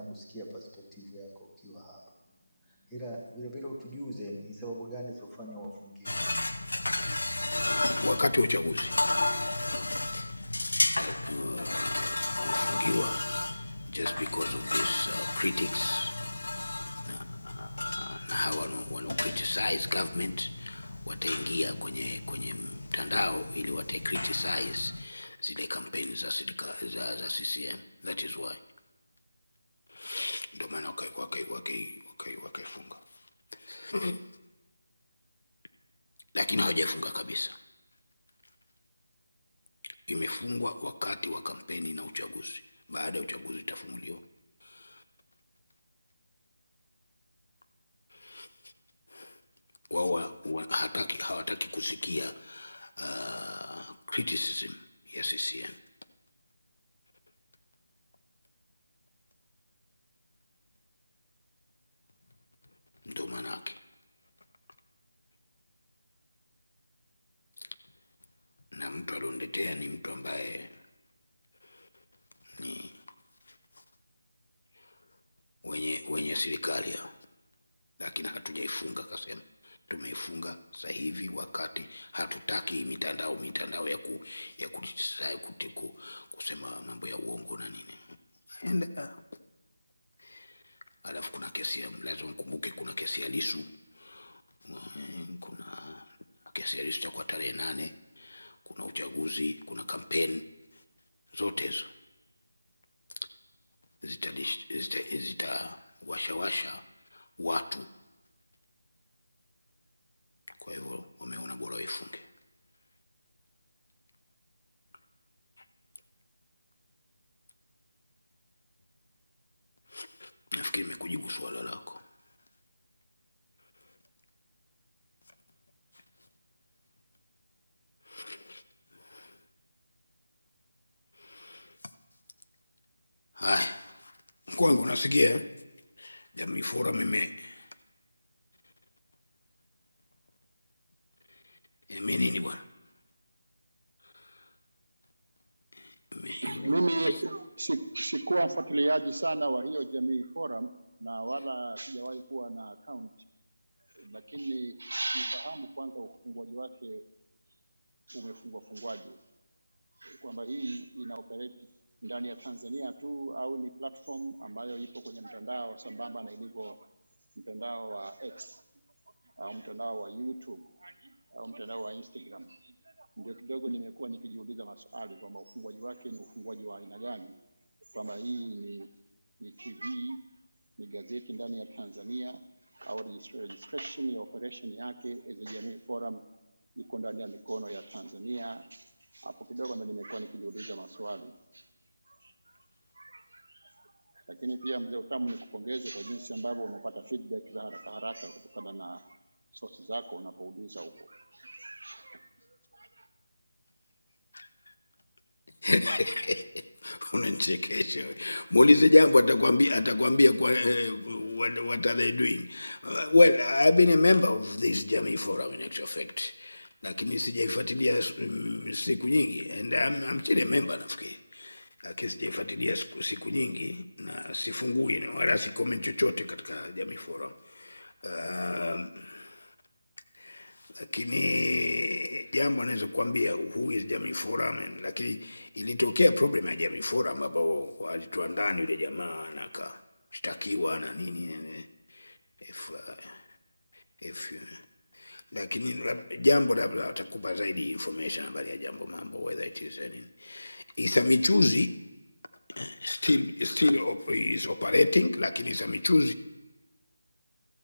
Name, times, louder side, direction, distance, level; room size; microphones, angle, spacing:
voice 1, 0.0-2.0 2.7-6.3, equal, 5° left, 1.0 m, -42 dB
sound 1, 6.1-25.0, left 2 dB, 90° left, 0.8 m, -33 dB
voice 2, 6.9-7.4 8.0-8.9 10.1-10.3 11.0-13.2 13.5-13.6 13.9-16.1 17.1-17.7 18.0-28.6 29.9-33.0 33.7-34.2 36.3-37.6 40.1-42.6 42.9-44.2 48.2-48.5 49.1-49.3 49.9-54.8 55.1-55.7 63.1-63.7 68.7-70.7 72.6-72.9 75.6-77.1 78.0-79.4 79.9-88.0 88.5-89.2 90.3-90.5 91.0-93.7 94.0-94.3 94.6-96.0 96.5-97.9 98.2-100.4 101.3-101.9 104.0-105.8 106.0-106.8 107.4-107.9 110.7-112.2 119.9-122.0 128.1-128.6 129.1-129.3 131.3-131.6 133.4-133.8 134.5-135.4 136.0-137.6 141.9-142.6 146.1-146.7 204.3-204.5 205.6-229.4 230.2-239.8 240.1-241.7 242.0-242.1 242.4-243.2 244.0-244.6 245.0-251.7 252.5-256.1, left 2 dB, 50° left, 0.6 m, -30 dB
voice 3, 146.3-150.7 151.0-153.1 154.0-157.0 158.1-159.2 160.0-161.5 162.0-166.8 167.4-168.6 169.4-177.5 177.9-178.9 179.4-180.2 180.8-182.4 182.7-186.2 186.8-191.6 192.1-192.3 193.0-193.9 194.3-199.2 199.6-202.3 202.7-203.1, right 2 dB, 80° right, 0.9 m, -36 dB
13.5 x 8.6 x 4.3 m
figure-of-eight pair, 180°, 0 cm